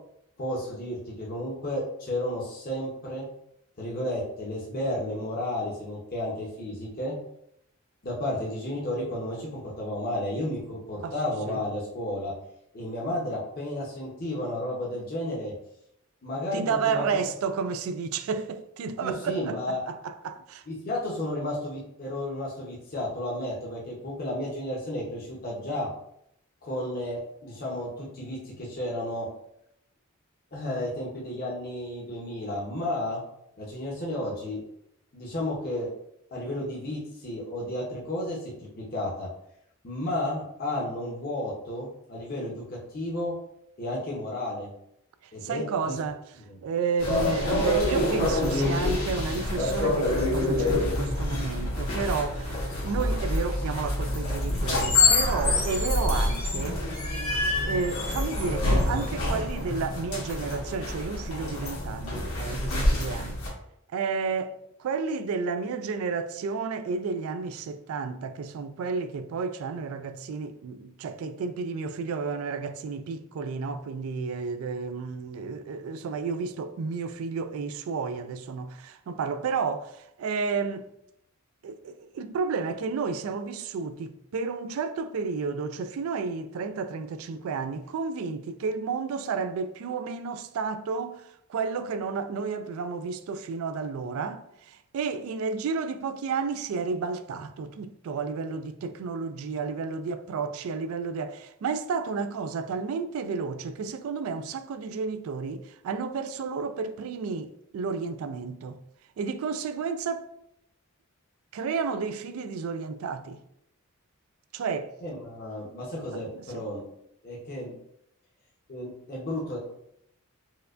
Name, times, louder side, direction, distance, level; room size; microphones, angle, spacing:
voice 1, 0.4-3.2 3.8-7.1 8.0-12.3 12.7-15.5 16.2-16.6 16.9-17.1 19.0-19.8 20.7-25.9 26.6-29.3 30.5-33.2 33.6-34.6 35.1-35.9 36.3-39.3 39.8-43.3 43.8-44.7 45.3-45.9 46.4-46.6 115.0-116.8 117.2-117.7 118.7-119.6, left 1 dB, 45° left, 0.8 m, -32 dB
voice 2, 16.5-20.6 45.4-46.2 46.6-56.8 57.7-63.4 63.9-80.9 81.6-108.8 109.2-110.3 111.5-113.4 114.5-114.9 116.1-116.7, right 5 dB, 75° right, 0.3 m, -31 dB
sound 1, 47.0-63.5, left 2 dB, 75° left, 1.1 m, -26 dB
4.5 x 2.2 x 2.4 m
head